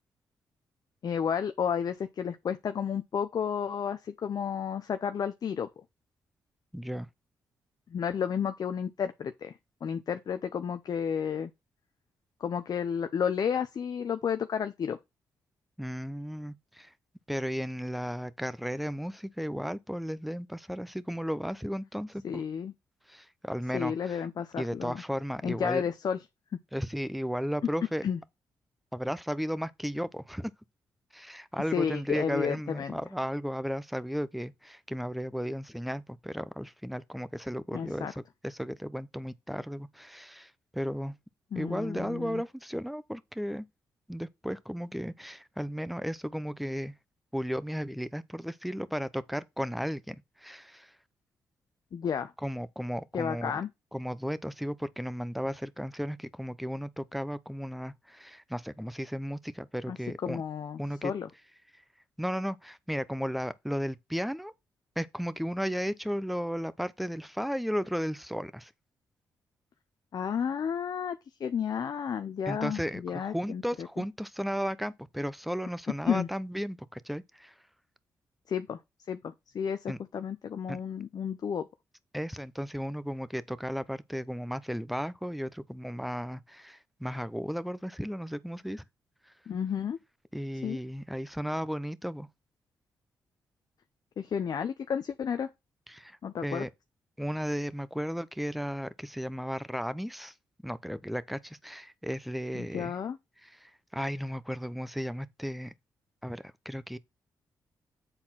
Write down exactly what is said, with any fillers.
Igual, o hay veces que les cuesta como un poco así como sacarlo al tiro, po. Ya. No es lo mismo que un intérprete. Un intérprete como que, como que lo lo lee así y lo puede tocar al tiro. Mm, pero y en la carrera de música igual, pues les deben pasar así como lo básico entonces, pues. Sí, Al menos, sí, les deben y de todas pasarlo formas, en llave igual, de sol. eh, sí, igual la profe habrá sabido más que yo, pues. Algo Sí, tendría que haber, evidentemente. algo habrá sabido que, que me habría podido enseñar, pues, pero al final como que se le ocurrió eso, Exacto. eso que te cuento muy tarde, pues. Pero igual de algo Mm, habrá funcionado porque después como que al menos eso como que pulió mis habilidades, por decirlo, para tocar con alguien, ya, como, como, qué como, bacán. como dueto, así, pues, porque nos mandaba a hacer canciones que como que uno tocaba como una, no sé cómo se dice en música, pero Así que un- como uno que solo. no, no, no. Mira, como la, lo del piano es como que uno haya hecho lo- la parte del fa y el otro del sol, así. Ah, qué genial. Ya, Entonces, cu- ya, qué juntos, entrete. juntos sonaba bacán, pues, pero solo no sonaba tan bien, pues, ¿cachai? Sí, pues, sí, pues. Sí, ese es En- justamente como en- un, un dúo, po. Eso, entonces uno como que tocaba la parte como más del bajo y otro como más, más aguda, por decirlo, no sé cómo se dice. Ujú, sí, Y ahí sonaba bonito, pues. qué genial. ¿Y qué canción era? No te acuerdas. Eh, una de, me acuerdo que era, que se llamaba Ramis, no creo que la caches, es de... Ya, Ay, no me acuerdo cómo se llama este. A ver, creo que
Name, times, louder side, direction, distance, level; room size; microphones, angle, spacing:
voice 1, 1.0-5.7 7.9-9.5 9.8-11.5 12.4-15.0 22.2-22.7 23.7-25.0 25.4-26.2 28.0-28.2 31.7-33.0 37.7-38.1 41.5-42.4 51.9-52.3 53.1-53.7 59.9-60.0 60.2-61.3 70.1-74.0 76.1-76.3 78.5-78.8 79.1-81.7 89.5-90.0 90.6-90.8 94.2-95.5 96.2-96.6 102.6-103.2, left 7 dB, 60° left, 0.6 m, -32 dB
voice 2, 6.7-7.1 15.8-16.9 17.3-22.4 23.1-24.2 24.6-25.8 26.7-28.0 28.9-30.5 31.1-41.1 41.6-43.6 44.1-46.9 47.3-50.9 52.4-53.6 53.9-60.4 60.8-61.1 62.2-64.5 65.0-68.7 72.5-77.5 79.9-80.0 80.7-80.8 82.1-88.8 90.3-92.3 95.9-96.2 96.4-96.7 97.2-100.3 100.6-102.9 103.4-105.7 106.2-107.0, equal, ahead, 0.8 m, -34 dB
7.9 x 4.3 x 5.8 m
supercardioid pair, 55°, 8 cm